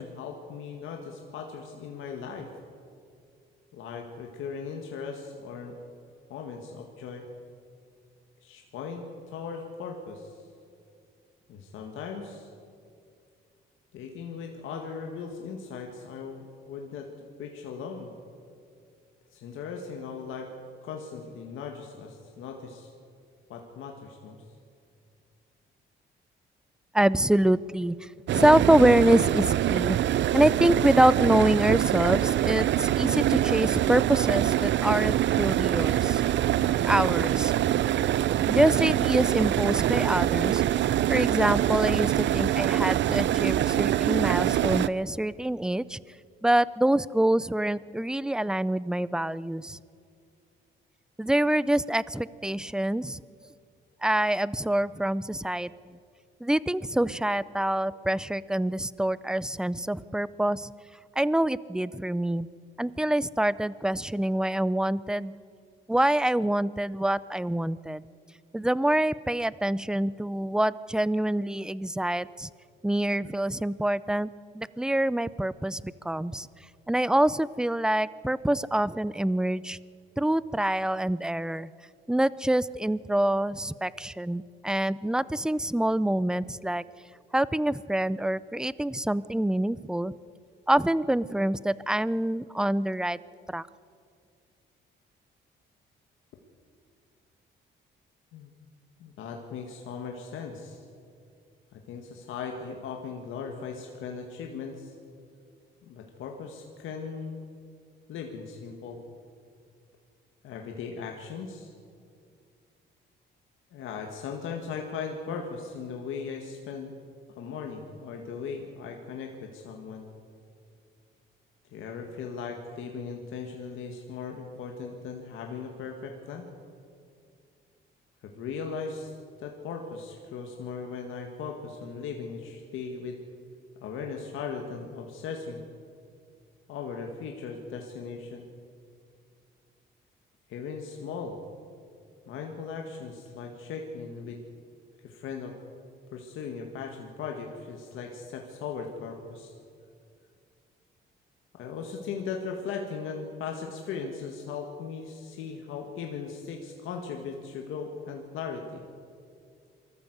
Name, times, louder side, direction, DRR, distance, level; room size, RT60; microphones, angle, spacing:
voice 1, 0.0-2.5 3.7-5.7 6.3-7.2 8.4-10.4 11.5-12.5 13.9-18.1 19.3-20.5 20.8-22.9 23.5-24.4 98.3-98.5 99.0-100.8 101.7-104.9 105.8-107.5 108.1-109.0 110.4-111.7 113.7-116.9 117.4-120.1 121.7-126.5 128.2-129.1 129.4-133.2 133.8-135.7 136.7-138.5 140.5-141.4 142.3-144.4 145.0-145.5 146.1-149.5 151.5-158.8, left 5 dB, 85° left, 2 dB, 1.9 m, -38 dB
voice 2, 26.9-30.0 30.3-36.2 36.7-37.5 38.4-40.6 41.1-46.0 46.4-49.8 51.2-53.2 54.0-56.0 56.4-60.7 61.2-62.5 62.8-65.3 65.9-68.0 68.5-72.5 72.8-74.3 74.5-76.5 76.9-79.8 80.2-81.7 82.1-86.8 87.3-90.1 90.7-93.2 93.5-93.6, right 1 dB, 5° right, 19 dB, 0.5 m, -25 dB
sound 1, 28.3-44.9, right 12 dB, 65° right, 0.6 m, -24 dB
23.5 x 14.0 x 8.1 m, 2.3 s
cardioid pair, 90°, 20 cm